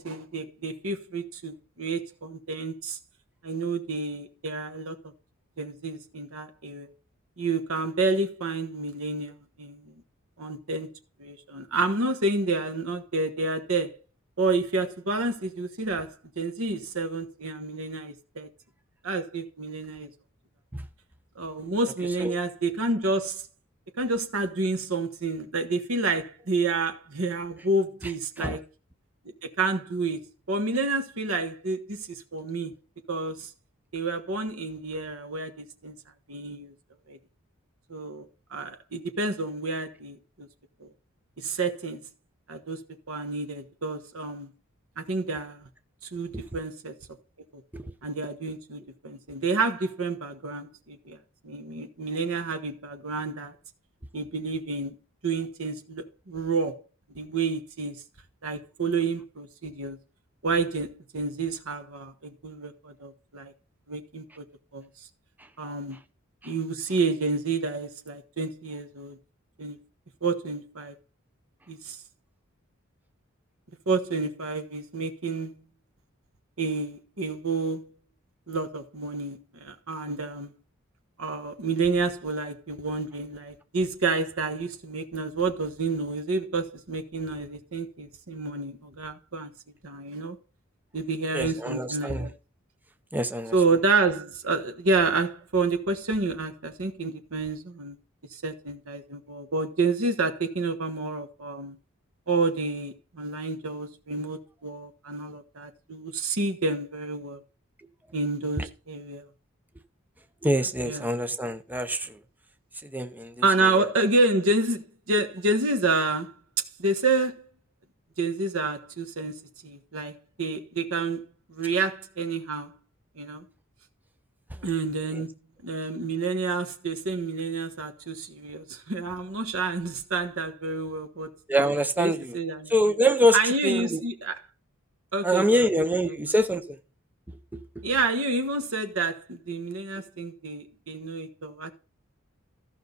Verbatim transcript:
anything, they, they feel free to create contents. I know they there are a lot of Gen Zs in that area. You can barely find millennial in content creation. I'm not saying they are not there, they are there. But if you are to balance it, you see that Gen Z is seventy and millennial is thirty. That's if millennial is up to that. So most Okay, so millennials they can't just they can't just start doing something like they feel like they are they are above this, like they they can't do it. But millennials feel like thi- this is for me because they were born in the era where these things are being used already. So uh, it depends on where the those people the settings that those people are needed because um I think there are two different sets of people and they are doing two different things. They have different backgrounds. If you ask me, Mi- millennials have a background that they believe in doing things l- raw, the way it is, like following procedures. Why Gen, Gen Zs have uh, a good record of like breaking protocols. Um, you will see a Gen Z that is like twenty years old, twenty, before twenty-five is before twenty-five is making a, a whole lot of money uh, and um, uh, millennials will like be wondering like these guys that used to make noise what does he know, is it because he's making noise they think he's seeing money or go, go and sit down, you know, you'll be hearing yes, I something like understand. this. Yes, I So understand. that's uh, yeah. And for the question you asked, I think it depends on the setting that is involved. But Gen Zs are taking over more of um all the online jobs, remote work, and all of that. You will see them very well in those areas. Yes, yes, I Yeah. understand. That's true. See them in this And now area. again, Gen Z, Gen, Gen Zs are they say Gen Zs are too sensitive. Like they they can react anyhow. You know, and Yes. then uh, millennials, they say millennials are too serious. I'm not sure I understand that very well, but Yeah, I they understand used to you. say that. So let me just And you, chip in. you with- see, uh, I- I'm okay, hearing you. I'm hearing you. You said something. yeah, you even said that the millennials think they, they know it all. I,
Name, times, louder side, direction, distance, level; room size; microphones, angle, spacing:
voice 1, 0.0-3.0 3.4-5.0 5.6-6.9 7.4-9.9 10.4-10.9 11.2-14.0 14.4-18.5 19.0-20.1 21.4-23.4 24.0-28.6 29.4-32.7 33.1-33.5 33.9-35.9 36.3-36.7 37.1-37.2 37.9-40.5 40.8-40.9 41.4-42.0 42.5-42.8 43.1-44.5 45.0-45.7 46.1-46.9 47.5-47.6 48.0-51.2 51.4-53.5 54.1-54.9 55.2-56.8 57.1-58.0 58.4-60.0 60.4-63.5 63.9-64.4 64.7-64.9 65.6-66.0 66.4-69.2 69.6-69.8 70.2-70.9 71.7-72.0 73.9-75.5 76.6-77.9 78.5-80.5 81.2-89.5 89.8-90.4 90.9-92.3 93.5-98.0 98.3-101.8 102.3-107.4 108.1-109.2 110.8-111.1 113.4-116.3 116.8-117.4 118.2-121.2 121.5-122.7 123.2-123.5 124.6-125.3 125.6-131.3 132.0-132.7 133.3-134.3 135.1-135.6 136.1-136.2 137.8-141.7, right 3 dB, 90° right, 1.3 m, -29 dB
voice 2, 91.3-92.3 93.1-93.5 108.6-108.7 110.4-112.2 112.8-113.4 113.6-113.9 125.1-125.2 131.5-132.4 132.7-133.4 133.6-134.0 135.2-136.8 137.5-137.8, equal, 10° right, 0.6 m, -25 dB
14.0 x 5.7 x 4.0 m
head